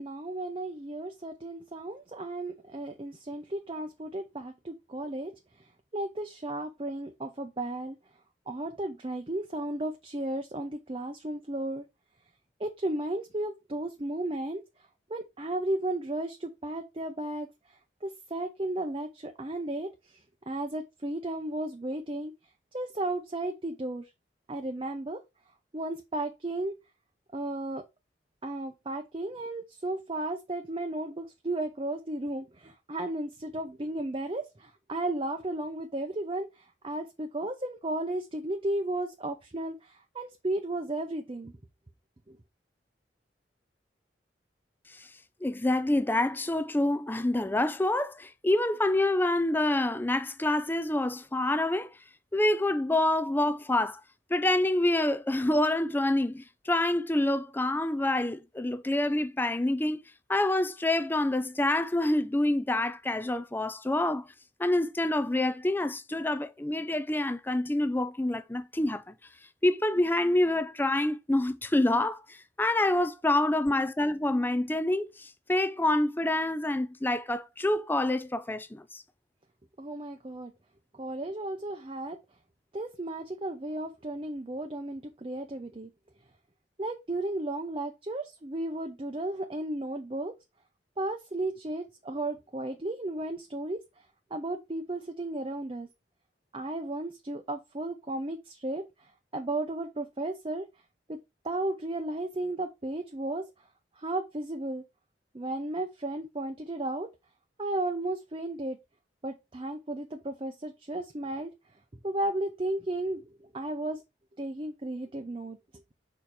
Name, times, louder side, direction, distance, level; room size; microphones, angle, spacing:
voice 1, 0.0-5.3 5.6-8.0 8.5-11.8 12.6-14.6 15.1-20.2 20.5-22.3 22.7-24.1 24.5-25.2 25.7-26.8 27.3-27.8 28.4-41.6 42.3-42.4 79.8-80.5 80.9-82.2 82.7-85.9 86.8-90.3 91.0-94.0 94.3-95.9 96.5-100.7 101.1-101.2 101.4-103.4 104.0-104.8 105.3-107.1 107.6-108.8 109.2-111.5 112.0-114.0 114.4-115.9, right 1 dB, 30° right, 0.7 m, -34 dB
voice 2, 45.4-51.9 52.3-54.0 54.3-60.0 60.3-64.3 64.6-69.1 69.6-79.0, left 1 dB, 10° left, 0.4 m, -27 dB
5.7 x 4.4 x 4.8 m
head